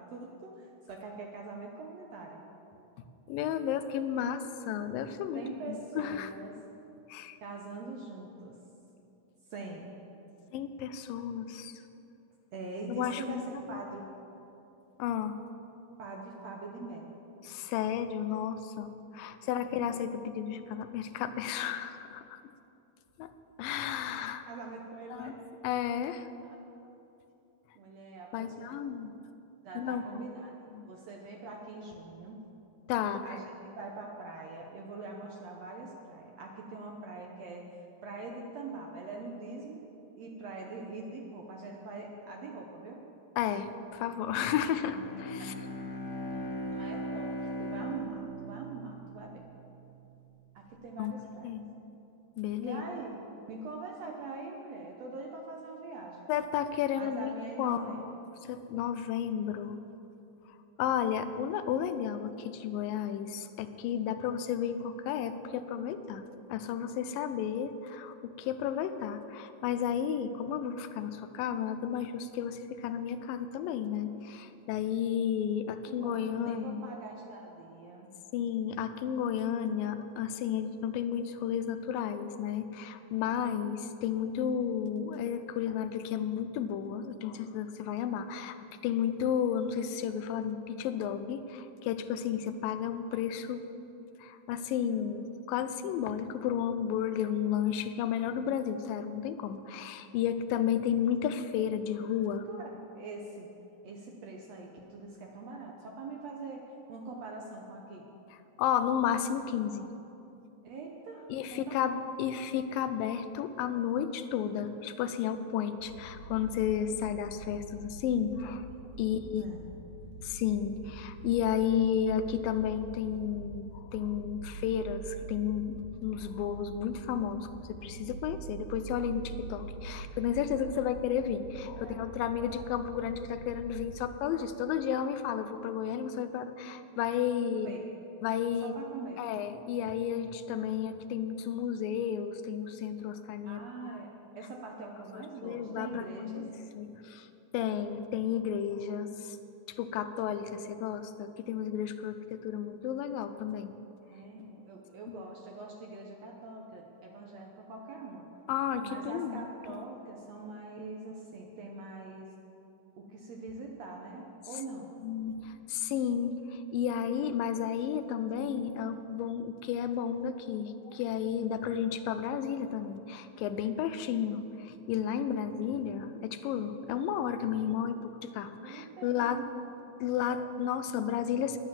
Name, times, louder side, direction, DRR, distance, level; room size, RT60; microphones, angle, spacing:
voice 1, 0.0-2.4 5.3-6.6 7.4-8.6 9.5-9.9 12.5-14.0 16.0-17.1 19.9-20.0 24.5-25.4 26.4-26.6 27.7-28.9 29.6-30.5 30.9-32.4 33.2-37.7 38.0-39.8 40.2-43.0 46.7-49.4 50.5-51.6 52.6-53.2 53.5-56.3 56.9-58.0 75.9-78.1 102.5-103.5 103.8-108.1 110.6-112.0 119.0-119.6 131.7-132.7 137.6-137.8 138.6-139.2 143.5-144.1 144.4-146.5 154.0-158.3 158.8-162.3 163.0-164.9 178.6-180.0, right 3 dB, 75° right, 1 dB, 1.5 m, -43 dB
voice 2, 3.3-6.3 7.1-7.4 10.5-11.7 12.9-13.4 13.7-13.8 15.0-15.4 17.4-22.4 23.2-23.3 23.6-24.5 25.1-25.3 25.6-26.3 28.3-29.1 29.8-30.0 30.7-30.8 32.9-33.3 43.4-45.5 51.0-51.1 51.4-51.7 52.4-52.8 56.3-58.1 58.4-59.8 60.8-76.9 78.3-88.6 88.8-93.6 94.2-102.5 108.6-109.9 111.3-118.6 119.0-119.5 120.2-137.8 138.2-138.7 139.2-143.6 145.4-146.5 146.7-147.3 147.5-149.4 149.7-153.8 158.5-159.8 165.0-179.4 180.0-181.6, left 9 dB, 80° left, 9 dB, 2.3 m, -32 dB
Bowed string instrument, 44.8-49.6, equal, 65° left, 1.6 m, -38 dB
sound 1, 115.8-133.9, right 2 dB, 30° right, 2.5 m, -45 dB
10.0 x 9.6 x 7.4 m, 2.8 s
omnidirectional pair, 4.1 m